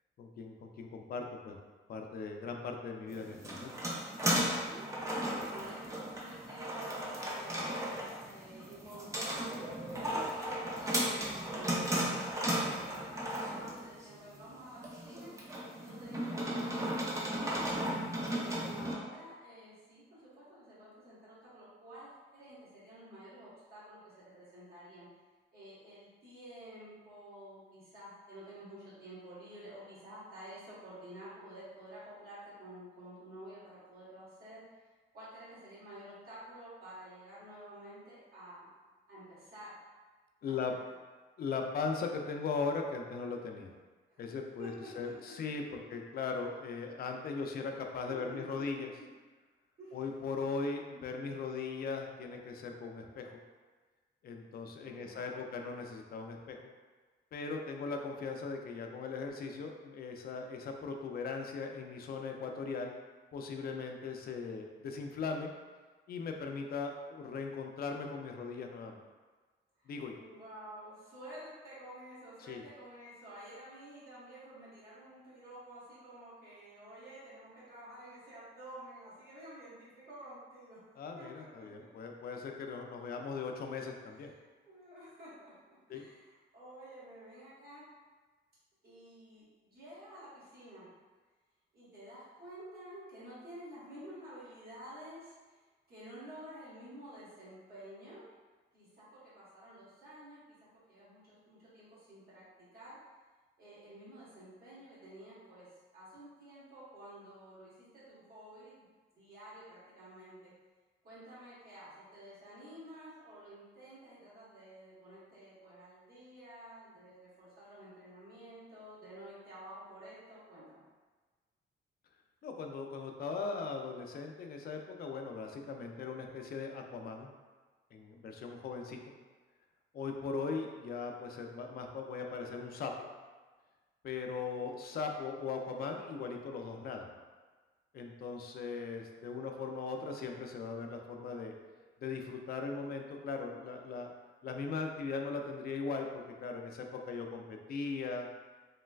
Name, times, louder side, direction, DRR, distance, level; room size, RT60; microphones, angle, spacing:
voice 1, 0.2-1.6 1.9-3.7 18.7-18.8 40.4-40.7 41.4-43.7 44.2-48.9 49.9-53.4 54.2-56.6 57.3-62.9 63.3-65.5 66.1-69.0 69.9-70.2 72.4-72.7 81.0-84.3 85.9-86.0 122.4-127.3 127.9-129.0 129.9-133.1 134.0-137.1 137.9-141.5 142.0-144.1 144.4-148.3, left 4 dB, 50° left, 3 dB, 0.4 m, -39 dB
sound 1, 3.1-18.9, equal, 15° right, 0.5 m, -35 dB
voice 2, 5.0-9.8 10.3-15.3 15.7-17.7 18.2-25.1 25.5-38.7 39.1-39.8 40.4-40.8 44.1-44.2 44.6-45.6 47.4-47.7 48.0-48.6 49.0-49.1 49.8-50.1 50.9-51.6 54.8-55.4 69.8-80.8 81.1-81.9 84.6-87.8 88.8-90.9 91.7-98.2 98.7-100.4 100.9-102.4 102.7-103.0 103.6-105.7 105.9-108.8 109.2-110.5 111.0-120.8, right 1 dB, 50° right, -11 dB, 1.4 m, -51 dB
3.2 x 2.1 x 2.3 m, 1.3 s
cardioid pair, 90°, 20 cm